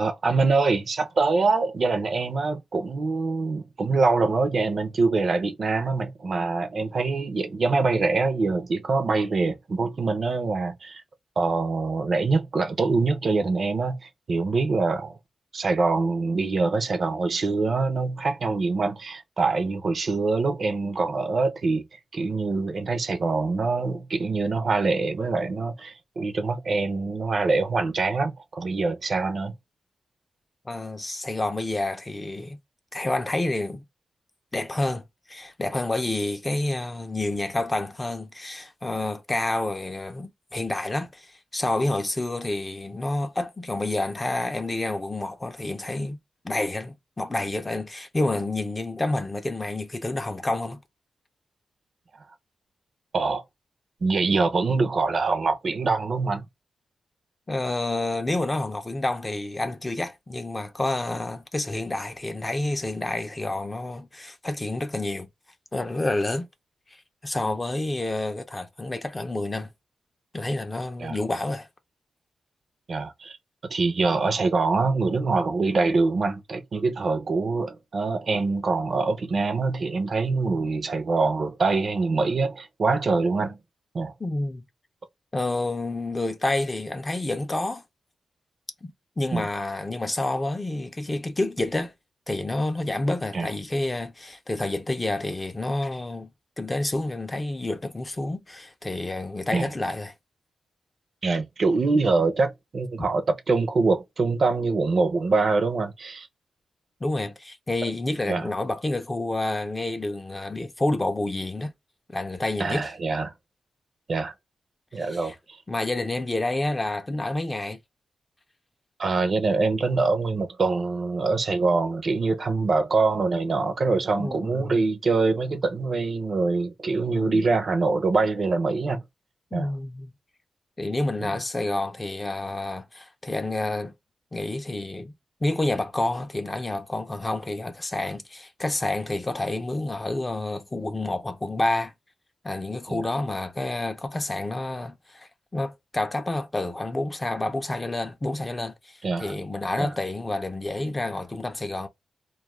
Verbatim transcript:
Ờ, anh Minh ơi, sắp tới á, gia đình em á, cũng cũng lâu rồi đó giờ em anh chưa về lại Việt Nam á, mà, mà em thấy giá, giá máy bay rẻ á, giờ chỉ có bay về thành phố Hồ Chí Minh á là ờ, rẻ nhất, là tối ưu nhất cho gia đình em á. Thì không biết là Sài Gòn bây giờ với Sài Gòn hồi xưa á, nó khác nhau nhiều không anh? Tại như hồi xưa lúc em còn ở thì kiểu như em thấy Sài Gòn nó kiểu như nó hoa lệ, với lại nó kiểu như trong mắt em nó hoa lệ hoành tráng lắm. Còn bây giờ thì sao anh ơi? Ờ, Sài Gòn bây giờ thì theo anh thấy thì đẹp hơn đẹp hơn bởi vì cái ờ, nhiều nhà cao tầng hơn, ờ, cao rồi, ờ, hiện đại lắm. So với hồi xưa thì nó ít, còn bây giờ anh thấy em đi ra quận một á, thì em thấy đầy hết, mọc đầy vậy. Tại nếu mà nhìn nhìn tấm hình ở trên mạng nhiều khi tưởng là Hồng Kông không á. Ờ, vậy giờ vẫn được gọi là Hòn Ngọc Viễn Đông đúng không anh? Ờ, nếu mà nói Hòn Ngọc Viễn Đông thì anh chưa chắc, nhưng mà có ờ, cái sự hiện đại thì anh thấy sự hiện đại Sài Gòn nó phát triển rất là nhiều, rất là, rất là lớn so với ờ, cái thời khoảng đây cách khoảng mười năm. Tôi thấy là nó Dạ, vũ bão rồi. dạ. Thì giờ ở Sài Gòn á, người nước ngoài còn đi đầy đường không anh? Tại như cái thời của ờ, em còn ở Việt Nam á, thì em thấy người Sài Gòn rồi Tây hay người Mỹ á, quá trời luôn anh. Dạ, Ừ. Ờ, người Tây thì anh thấy vẫn có, nhưng ừ, mà nhưng mà so với cái cái, cái trước dịch á thì nó nó giảm bớt rồi. Tại dạ, vì cái ờ, từ thời dịch tới giờ thì nó kinh tế nó xuống nên anh thấy du lịch nó cũng xuống, thì ờ, người Tây ít dạ. lại rồi. Dạ, chủ yếu giờ chắc họ tập trung khu vực trung tâm như quận một, quận ba đúng không anh? Đúng rồi em, ngay nhất là Dạ, nổi bật nhất là khu ờ, ngay đường ờ, đi, phố đi bộ Bùi Viện đó là người Tây nhiều nhất. à, dạ, dạ, dạ rồi. Mà gia đình em về đây á, là tính ở mấy ngày? À, gia đình em tính ở nguyên một tuần ở Sài Gòn, kiểu như thăm bà con rồi này nọ, cái rồi xong cũng muốn Ừ. đi chơi mấy cái tỉnh ven rồi kiểu như đi ra Hà Nội rồi bay về lại Mỹ nha. Ừ. Dạ. Thì nếu mình ở Sài Gòn thì à, thì anh à, nghĩ thì nếu có nhà bà con thì mình ở nhà bà con, còn không thì ở khách sạn. Khách sạn thì có thể mướn ở ờ, khu quận một hoặc quận ba, à, những cái khu Dạ. đó mà cái có khách sạn nó nó cao cấp á, từ khoảng bốn sao, ba bốn sao trở lên, bốn sao trở lên, Dạ. thì mình ở đó Dạ. tiện và mình dễ ra ngoài trung tâm Sài Gòn.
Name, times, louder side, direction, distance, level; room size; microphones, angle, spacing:
voice 1, 0.0-11.0 11.4-15.2 15.5-29.6 53.1-53.4 54.0-56.4 71.0-71.2 72.9-73.4 73.7-83.6 83.9-84.1 89.3-89.5 93.3-93.5 99.5-99.7 101.2-106.3 108.3-108.5 112.6-113.3 114.1-114.3 114.9-115.6 119.0-129.0 129.5-129.7 131.2-131.3 142.9-143.1 149.0-149.3 149.8-149.9, right 3 dB, 50° right, 0.4 m, -24 dB
voice 2, 30.7-32.6 32.9-33.8 34.5-46.2 46.4-50.8 57.5-65.3 65.7-66.5 66.9-69.7 70.3-71.7 84.2-84.7 85.3-87.8 88.8-91.9 92.3-96.3 96.6-100.1 107.0-111.7 112.1-112.9 114.9-115.3 115.7-117.8 124.2-124.8 127.1-127.5 129.5-130.1 130.8-133.9 134.3-135.1 135.4-141.9 142.4-151.9, left 2 dB, 20° left, 0.4 m, -29 dB
2.3 x 2.0 x 3.0 m
wide cardioid pair, 125°, 0 cm